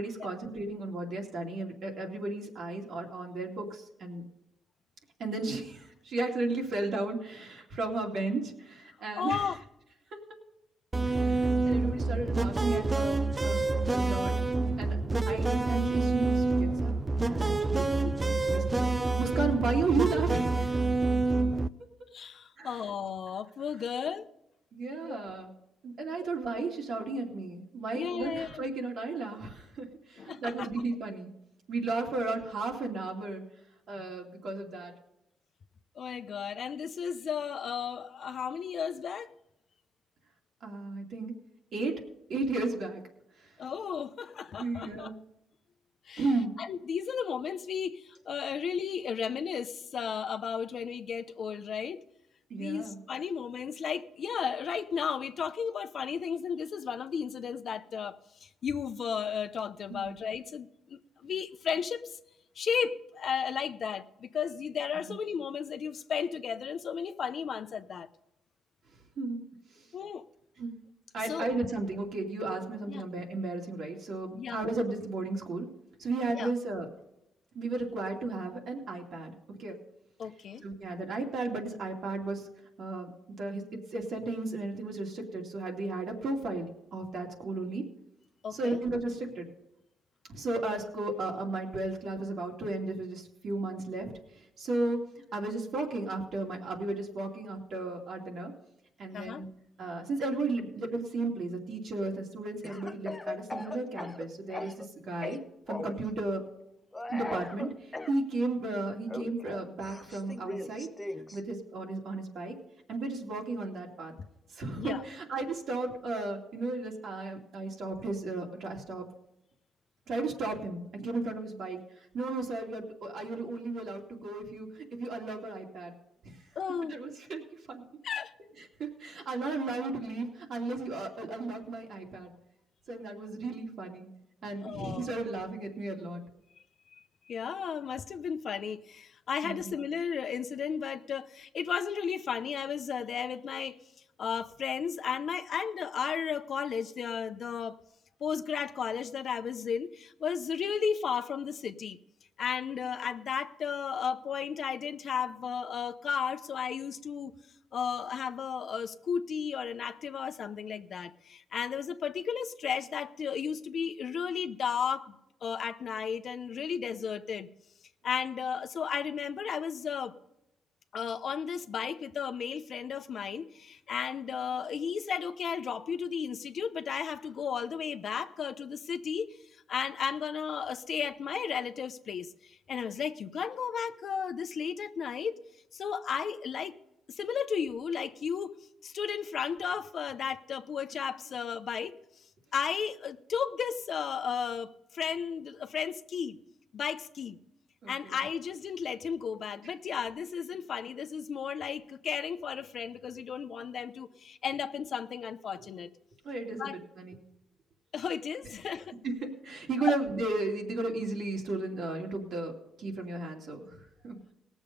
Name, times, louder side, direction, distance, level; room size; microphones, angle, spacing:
voice 1, 0.0-4.2 5.2-9.4 11.0-14.3 14.8-16.9 17.3-17.8 18.2-20.7 22.6-22.7 24.7-25.5 25.8-29.9 30.2-31.3 31.7-33.4 33.9-34.9 40.6-41.3 41.7-41.9 42.3-43.0 44.6-45.1 46.2-46.5 52.5-53.0 60.0-60.1 65.0-65.1 69.2-69.4 70.6-70.7 71.1-75.7 76.0-76.9 77.5-79.8 80.6-82.4 82.8-87.8 88.5-89.5 90.3-94.1 94.6-95.0 95.3-98.5 99.0-99.5 99.8-105.4 105.7-106.4 107.1-107.7 108.1-110.9 111.3-112.6 112.9-114.1 114.5-119.0 120.1-121.8 122.1-125.9 126.9-127.4 127.7-127.8 128.8-132.3 132.9-134.1 134.4-136.2 139.4-139.7 197.8-198.1 206.2-207.2 209.0-212.5 212.8-213.6 214.0-214.2, right 3 dB, 65° right, 2.6 m, -34 dB
voice 2, 9.2-9.6 18.0-18.2 22.1-24.3 25.0-25.3 27.9-28.6 30.2-30.7 34.0-34.1 36.0-39.3 43.6-45.2 46.1-52.0 52.6-58.2 58.6-62.1 62.6-68.1 69.9-70.2 71.2-71.5 72.9-73.0 74.3-74.6 76.3-76.5 80.2-80.6 88.4-88.8 99.1-99.4 114.8-115.1 126.6-126.9 128.0-128.3 134.6-135.1 137.3-143.8 144.2-147.8 148.2-152.0 152.4-157.3 157.7-165.1 165.4-167.5 168.0-170.1 170.9-179.4 179.7-185.4 185.7-186.7 187.1-188.5 188.8-191.9 192.5-196.4 196.7-197.4 197.9-206.0 206.6-206.8 207.9-208.9 209.8-210.0, left 7 dB, 60° left, 0.7 m, -34 dB
sound 1, 10.9-21.7, right 3 dB, 25° right, 0.5 m, -28 dB
Speech / Cough, 102.6-104.9 105.2-106.0 106.9-108.1 109.1-111.4, left 2 dB, 15° left, 0.7 m, -39 dB
18.5 x 7.1 x 5.3 m
cardioid pair, 90°, 0 cm